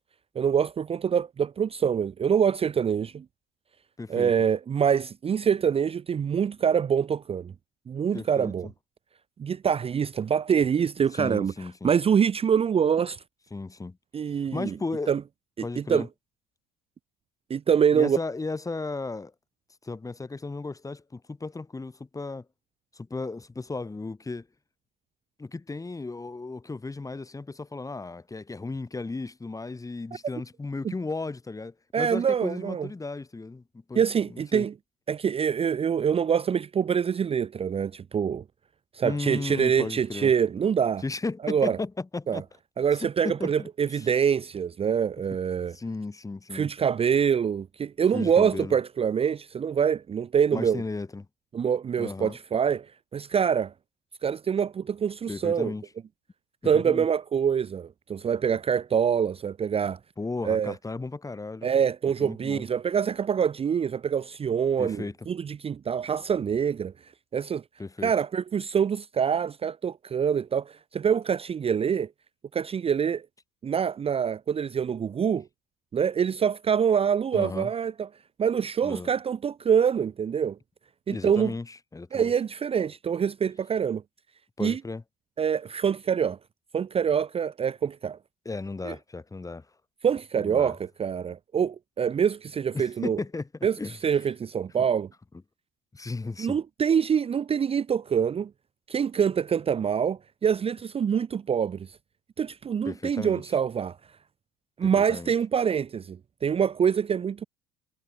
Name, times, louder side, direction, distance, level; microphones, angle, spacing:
voice 1, 0.4-3.2 4.1-7.5 7.9-8.7 9.4-13.2 14.1-14.7 15.1-15.2 15.6-16.1 17.5-18.2 30.8-30.9 31.9-32.9 33.9-34.7 35.1-38.4 38.9-41.0 41.4-41.8 42.3-42.4 42.8-45.8 46.5-50.8 51.5-52.9 53.1-53.7 54.2-55.7 56.6-60.0 60.4-60.7 61.6-66.9 67.3-67.6 68.0-72.1 72.5-73.2 73.6-75.5 75.9-78.1 78.4-80.6 81.1-81.5 82.1-84.0 84.6-84.8 85.4-86.4 86.7-88.2 88.8-89.0 90.0-93.2 93.6-93.8 94.0-95.1 96.4-98.5 98.9-101.9 102.4-104.0 104.8-107.4, right 7 dB, 30° right, 0.6 m, -25 dB
voice 2, 4.0-4.3 8.1-8.5 11.1-11.9 13.5-14.0 14.5-15.1 15.6-16.1 17.9-19.3 19.8-22.4 22.9-24.5 25.4-33.6 33.9-34.0 34.3-34.7 39.0-40.3 41.0-42.4 43.2-43.7 44.0-44.1 45.7-46.7 48.1-48.7 50.5-51.3 52.0-52.4 55.3-55.9 56.7-57.1 60.2-61.7 62.2-62.6 64.8-65.1 67.8-68.1 77.3-77.7 78.8-79.1 81.1-82.3 84.6-85.0 88.5-89.6 90.4-90.7 92.7-93.5 93.8-94.0 95.9-96.6 102.9-103.4 104.8-105.3, left 3 dB, 15° left, 2.0 m, -35 dB
supercardioid pair, 80°, 20 cm